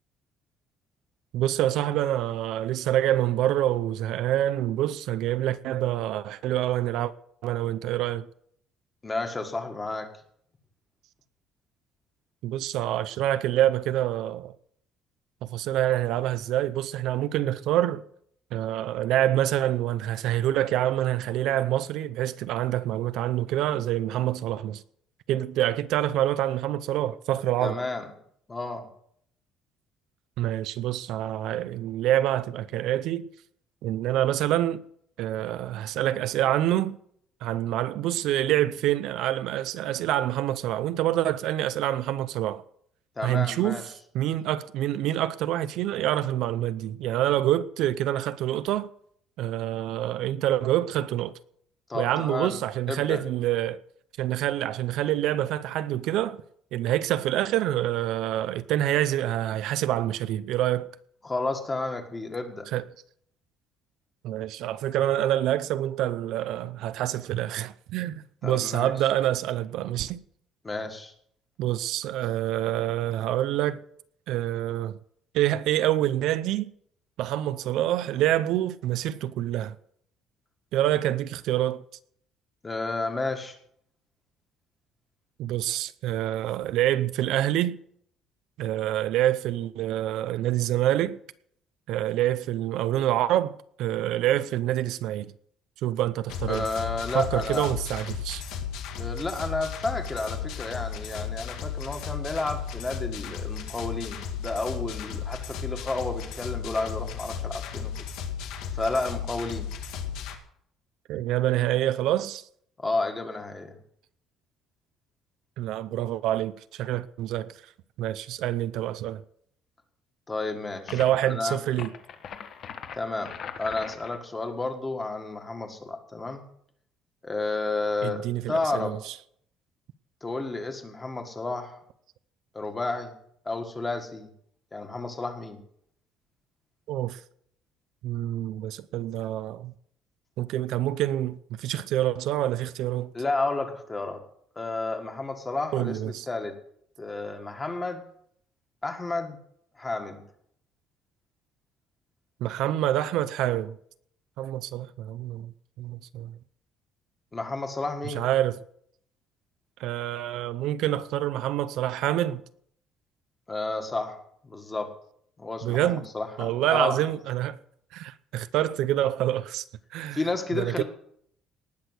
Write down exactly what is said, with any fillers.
بص يا صاحبي، انا لسه راجع من بره وزهقان. بص جايب لك لعبه حلوه قوي نلعبها انا وانت، ايه رايك؟ ماشي يا صاحبي معاك. بص هشرح لك اللعبه كده تفاصيلها، يعني هنلعبها ازاي. بص احنا ممكن نختار آه، لاعب مثلا، وهسهله لك يا عم. انا هنخليه لاعب مصري بحيث تبقى عندك معلومات عنه كده، زي محمد صلاح مثلا. اكيد اكيد تعرف معلومات عن محمد صلاح، فخر العرب. تمام. اه. ماشي. بص ه- اللعبه هتبقى كالاتي: ان انا مثلا آه، هسألك أسئلة عنه، عن مع... بص لعب فين، على- أس- أسئلة عن محمد صلاح، وانت برضه هتسألني أسئلة عن محمد صلاح. تمام ماشي. هنشوف مين أكتر مين مين أكتر واحد فينا يعرف المعلومات دي. يعني أنا لو جاوبت كده أنا خدت نقطة، آه... انت لو جاوبت خدت نقطة. ويا طب عم بص، تمام عشان نخلي ابدأ. ال... عشان نخلي عشان نخلي اللعبة فيها تحدي وكده، اللي هيكسب في الآخر آه... التاني هيعزم هيحاسب على المشاريب. ايه رأيك؟ خلاص تمام يا كبير ابدأ. ماشي. على فكرة أنا أنا اللي هكسب وأنت اللي هتحاسب في الآخر. طب بص هبدأ ماشي. أنا أسألك بقى، ماشي. ماشي. بص أه هقول لك أه إيه إيه أول نادي محمد صلاح لعبه في مسيرته كلها؟ إيه رأيك أديك اختيارات؟ آه ماشي. بص أه لعب في الأهلي، أه لعب في ال- آه، نادي الزمالك، أه لعب في المقاولون العرب، أه لعب في النادي الإسماعيلي. شوف بقى أنت تختار إيه. آه لا فكر كده وما انا تستعجلش. آه لا انا فاكر على فكرة، يعني يعني انا فاكر ان هو كان بيلعب في نادي المقاولين. ده اول، حتى في لقاء هو بيتكلم بيقول عايز اروح معرفش العب فين وكده. فلا المقاولين. إجابة نهائية خلاص؟ اه اجابة نهائية. لا برافو عليك، شكلك مذاكر. ماشي اسألني انت بقى سؤال. طيب ماشي. كده واحد انا صفر ليك. تمام. انا اسالك سؤال برضو عن محمد صلاح. تمام. أه... اديني في الأسئلة تعرف ماشي. تقول لي اسم محمد صلاح رباعي او ثلاثي؟ يعني محمد صلاح مين؟ اوف. مم، ده سؤال ده. ممكن طب ممكن مفيش اختيارات صح ولا في اختيارات؟ لا اقول لك اختيارات. أه... محمد صلاح قول لي الاسم بس. الثالث. أه... محمد، احمد، حامد. محمد أحمد حامد. محمد صلاح محمد محمد صلاح. محمد صلاح مش مين؟ عارف. آه ممكن اختار محمد صلاح حامد. أه صح بالظبط، هو اسمه محمد بجد صلاح حامد والله اه. العظيم انا اخترت كده وخلاص. في ناس ده كتير انا خل... كده.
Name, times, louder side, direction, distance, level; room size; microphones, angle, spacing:
voice 1, 1.3-7.1 7.4-8.3 12.4-14.6 15.4-18.0 18.5-24.8 25.3-27.8 30.4-33.3 33.8-34.8 35.2-37.0 37.4-42.6 43.2-43.8 44.1-48.9 49.4-51.3 51.9-53.8 54.2-56.4 56.7-60.9 62.7-62.8 64.2-70.2 71.6-73.8 74.3-75.0 75.3-76.7 77.2-79.8 80.7-81.8 85.4-87.8 88.6-91.2 91.9-95.3 95.8-96.7 97.1-98.4 111.1-112.4 115.6-117.5 118.0-119.2 120.9-121.9 128.0-129.1 136.9-137.2 138.0-139.7 140.4-143.1 145.7-146.3 152.4-153.7 154.4-156.3 158.0-158.6 159.8-162.4 165.6-166.1 166.4-167.6 167.9-169.6 169.9-170.2 170.5-170.8, right 13 dB, 65° right, 0.6 m, -26 dB
voice 2, 9.0-10.1 27.6-28.1 28.5-28.9 43.2-43.9 51.9-52.6 52.9-53.2 61.2-62.7 68.4-68.9 70.6-71.1 82.6-83.6 96.5-97.7 99.0-107.9 108.7-109.7 112.8-113.8 120.3-121.6 123.0-126.4 127.2-129.0 130.2-131.8 132.5-133.1 133.5-134.3 134.7-135.6 143.1-144.2 144.6-146.6 147.0-148.0 148.8-149.4 149.8-150.2 157.3-158.3 163.5-164.2 164.4-164.9 165.4-167.0 170.1-170.8, left 3 dB, 15° left, 1.7 m, -31 dB
sound 1, 96.3-110.3, left 7 dB, 80° left, 2.1 m, -35 dB
sound 2, 120.9-121.3 121.7-124.2, left 7 dB, 45° left, 1.4 m, -40 dB
19.0 x 6.5 x 8.1 m
cardioid pair, 170°, 0 cm